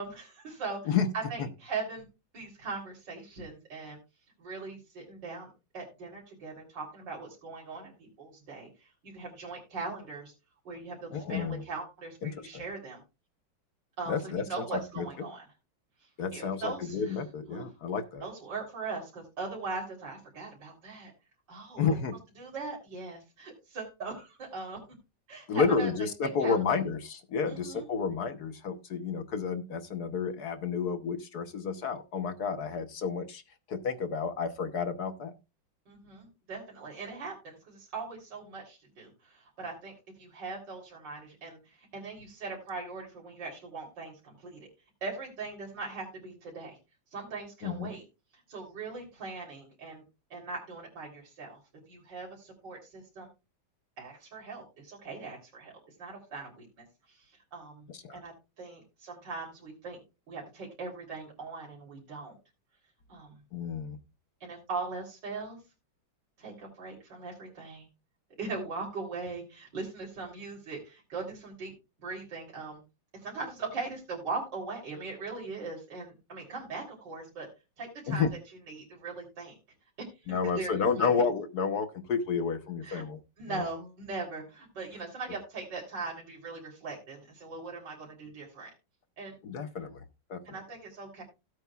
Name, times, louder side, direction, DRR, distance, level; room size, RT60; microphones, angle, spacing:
voice 1, 0.0-0.8 1.1-2.0 2.3-4.0 4.4-10.3 10.6-13.0 14.0-14.2 14.4-15.4 16.3-17.1 17.5-17.7 18.2-21.1 21.5-22.0 22.4-24.8 25.3-26.1 26.4-26.6 27.5-27.9 35.9-44.7 45.0-46.8 47.1-48.0 48.5-50.0 50.3-51.6 51.9-53.3 54.0-55.7 56.0-56.7 57.1-57.2 57.5-57.9 58.1-60.0 60.3-62.3 63.1-63.4 64.4-65.6 66.4-67.9 68.4-71.7 72.0-72.8 73.1-77.5 77.8-78.3 78.7-79.5 80.0-81.2 82.8-83.0 83.4-88.7 89.2-89.4 90.4-91.2, right 4 dB, 60° right, -2 dB, 4.4 m, -40 dB
voice 2, 11.1-11.6 12.2-12.6 14.1-15.3 16.2-18.2 21.8-22.1 25.5-33.4 33.7-35.3 47.6-47.9 57.9-58.2 63.5-64.0 78.1-78.3 80.3-83.2 83.5-83.7 89.4-90.0 90.3-90.4, left 5 dB, 55° left, 9 dB, 1.4 m, -31 dB
17.0 x 8.1 x 2.4 m, 0.28 s
omnidirectional pair, 2.2 m